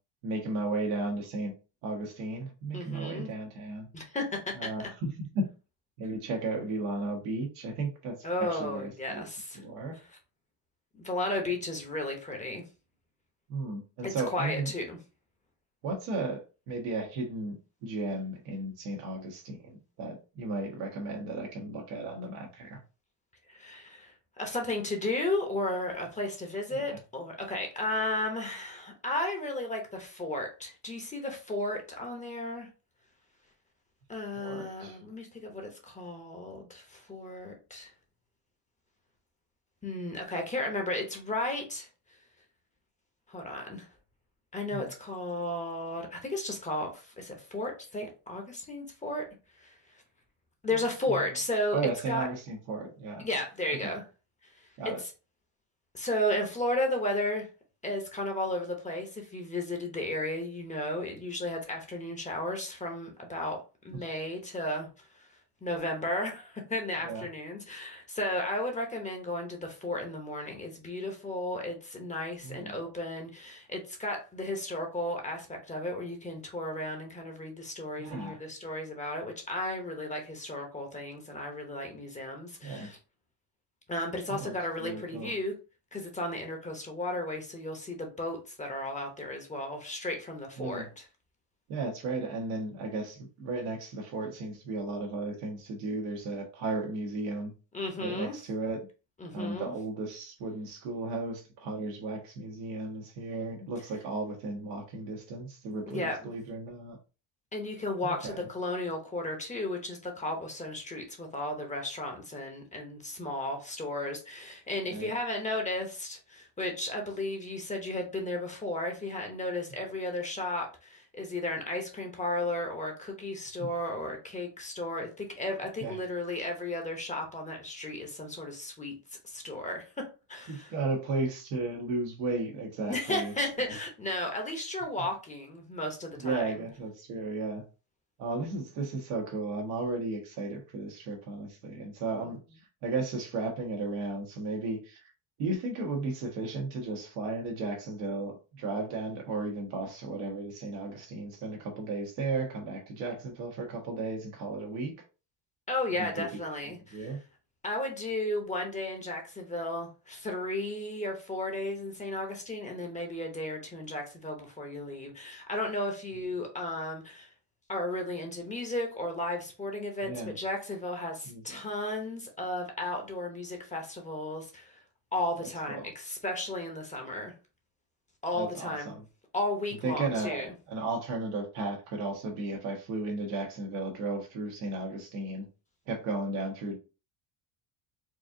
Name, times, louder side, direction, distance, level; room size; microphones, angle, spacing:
voice 1, 0.2-1.5 1.8-3.9 4.6-5.5 6.0-9.3 9.5-10.0 13.5-14.7 15.8-16.4 16.7-17.5 17.8-22.8 26.7-27.0 34.4-35.0 44.7-44.9 51.1-51.2 51.7-53.2 53.8-53.9 54.8-55.0 67.0-67.2 72.4-72.7 78.0-78.4 82.6-82.9 84.3-84.5 84.8-85.3 90.6-90.9 91.7-97.5 98.0-98.9 99.3-107.0 108.0-108.3 114.9-115.1 123.6-123.7 125.8-126.0 130.5-133.3 133.6-133.7 135.0-135.1 136.2-137.6 138.2-142.4 142.8-145.0 145.4-154.9 156.0-156.2 156.9-157.2 170.0-170.3 171.2-171.6 175.7-175.9 178.3-179.0 179.8-185.4 185.9-186.8, right 3 dB, 85° right, 1.5 m, -34 dB
voice 2, 2.7-3.3 3.9-4.7 8.2-9.6 10.9-12.6 14.0-15.0 23.5-32.7 34.1-37.9 39.8-41.9 43.3-43.9 44.5-49.2 49.6-49.7 50.6-51.8 52.1-52.3 53.2-54.0 55.0-55.1 55.9-57.5 57.8-63.6 63.8-64.9 65.2-65.3 65.6-83.0 83.9-85.6 85.9-91.1 97.7-98.4 99.2-99.7 105.9-106.3 107.5-129.0 129.2-130.7 132.9-136.6 155.7-157.1 157.6-167.3 167.7-174.8 175.1-177.3 178.2-179.0 179.3-180.5, left 1 dB, 15° left, 0.8 m, -34 dB
4.5 x 2.6 x 2.7 m
cardioid pair, 140°, 48 cm